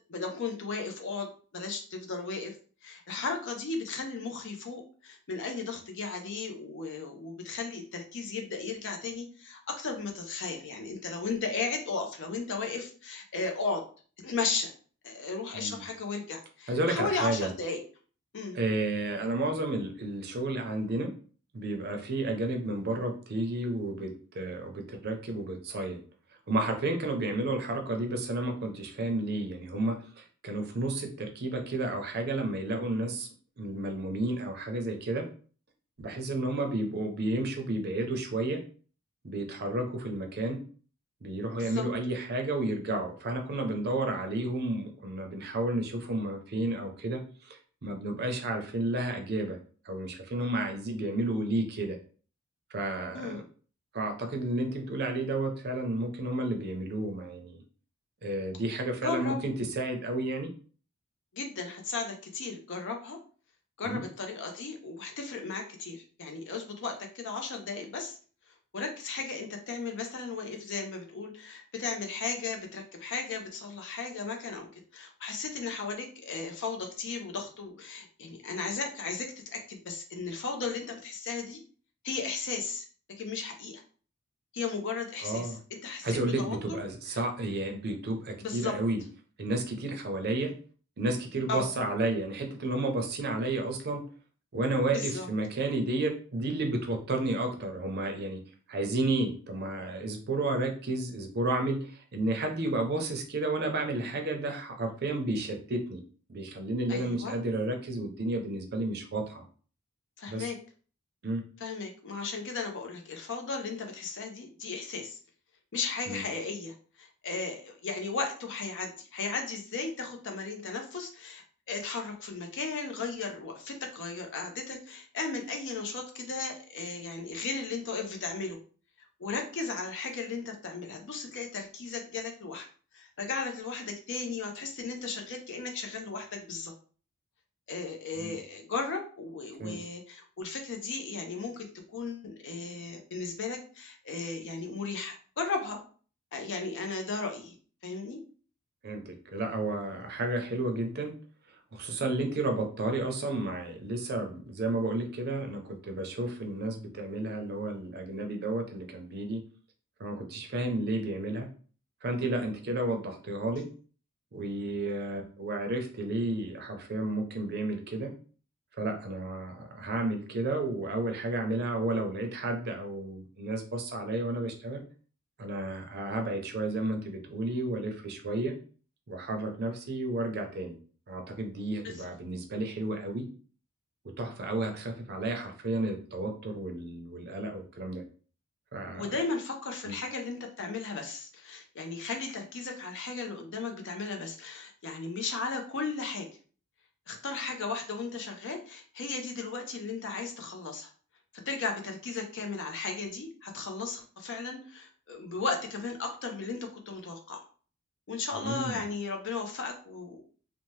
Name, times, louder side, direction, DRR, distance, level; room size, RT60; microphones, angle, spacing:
voice 1, 0.0-2.6 2.8-13.8 14.2-14.7 15.0-17.8 18.3-18.6 41.6-41.8 53.1-53.4 59.0-59.4 61.3-63.2 63.8-68.2 68.7-81.6 82.0-82.8 83.2-83.8 84.5-86.8 87.1-87.2 88.4-88.7 91.5-91.7 94.9-95.3 106.9-107.4 110.2-110.6 111.6-115.2 115.7-128.6 129.2-132.7 132.9-136.7 137.7-145.8 146.3-147.5 147.8-148.2 181.8-182.0 188.9-196.3 197.1-200.9 201.5-207.4 208.1-210.2, left 4 dB, 55° left, 3 dB, 0.6 m, -35 dB
voice 2, 15.5-15.9 16.7-17.5 18.5-21.1 21.5-26.0 26.5-33.3 33.6-35.3 36.0-38.6 39.2-40.6 41.2-49.6 49.8-52.0 52.7-53.4 53.9-57.6 58.2-60.5 63.8-64.0 85.2-85.6 86.0-89.0 89.4-90.5 91.0-94.0 94.5-98.4 98.7-106.0 106.3-109.5 110.3-110.5 111.2-111.4 116.1-116.2 138.1-138.4 139.6-139.8 148.8-151.1 151.5-159.4 160.0-161.5 162.0-163.7 164.3-168.1 168.8-174.8 175.4-178.6 179.1-180.8 181.1-183.3 184.2-188.0 188.7-189.2 189.8-189.9 208.3-208.9, right 2 dB, 45° right, 4 dB, 0.6 m, -32 dB
2.8 x 2.1 x 3.1 m, 0.40 s
head